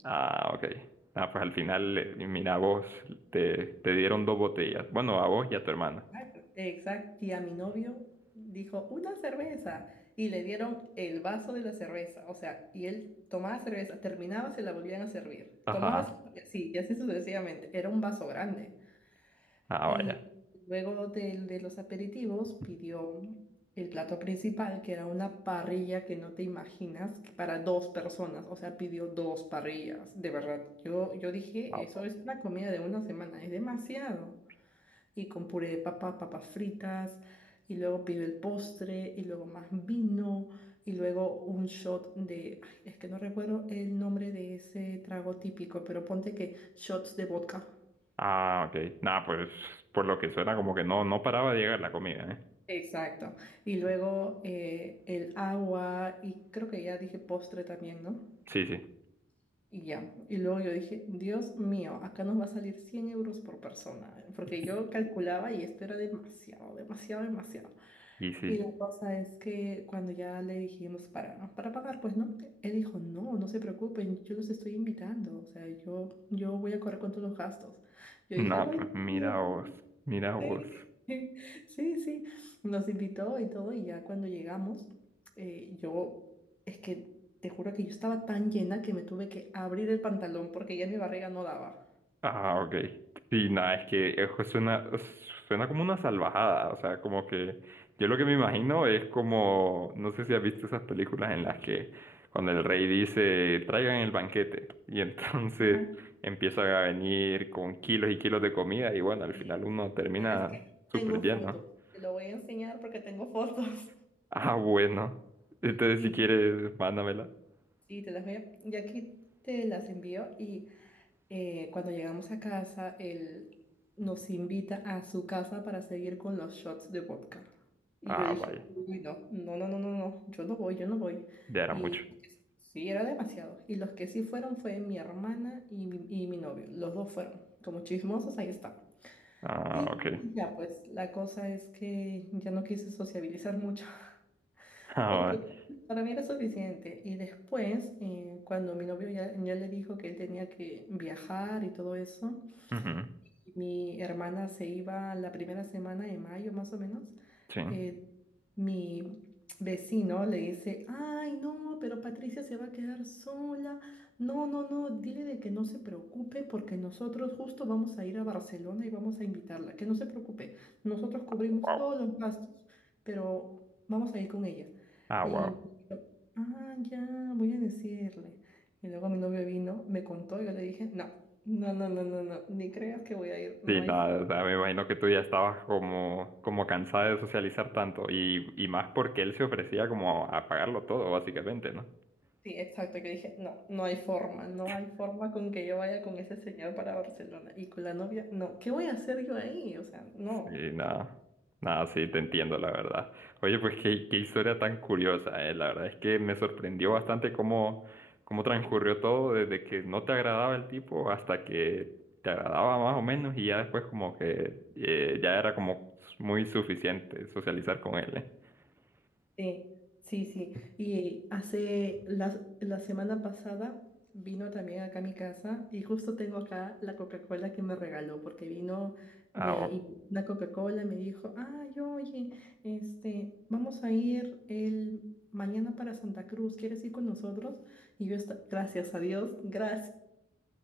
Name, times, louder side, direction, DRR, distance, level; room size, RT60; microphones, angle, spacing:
voice 1, 0.0-0.8 1.2-6.0 15.7-16.0 19.7-20.2 31.7-31.8 48.2-52.4 58.5-58.8 68.2-68.6 78.4-79.6 80.1-80.6 92.2-92.9 93.3-105.8 106.2-110.6 111.1-111.5 114.3-115.1 115.6-117.3 128.1-128.6 131.5-132.0 139.4-140.2 144.9-145.4 152.7-153.1 157.5-157.8 171.7-171.8 175.1-175.5 183.7-191.9 194.7-194.8 200.5-201.1 201.6-211.9 212.2-215.8 216.0-218.2 229.3-229.7, right 2 dB, 10° right, 14 dB, 0.4 m, -31 dB
voice 2, 6.1-8.0 8.3-15.5 15.7-18.7 19.8-20.1 20.6-23.4 23.8-34.3 34.9-47.7 52.7-58.2 59.7-78.8 79.1-79.7 80.4-80.8 81.1-84.9 85.4-86.2 86.7-87.1 87.4-91.8 105.6-105.9 110.2-110.4 110.9-111.5 111.9-113.9 116.0-116.1 117.9-119.2 119.4-121.0 121.3-123.5 124.0-127.5 128.0-128.4 128.8-132.0 132.7-138.7 139.0-139.5 139.7-139.9 140.1-144.2 144.6-145.4 145.9-152.8 153.5-157.1 157.7-158.0 158.6-159.2 159.6-172.4 173.1-173.6 173.9-174.7 175.2-175.5 175.9-176.0 176.4-178.6 178.8-181.1 181.4-183.9 192.4-200.6 219.4-219.6 220.1-223.8 224.1-235.0 235.3-239.9, equal, 5° left, 6 dB, 1.1 m, -37 dB
11.5 x 8.7 x 3.4 m, 0.83 s
head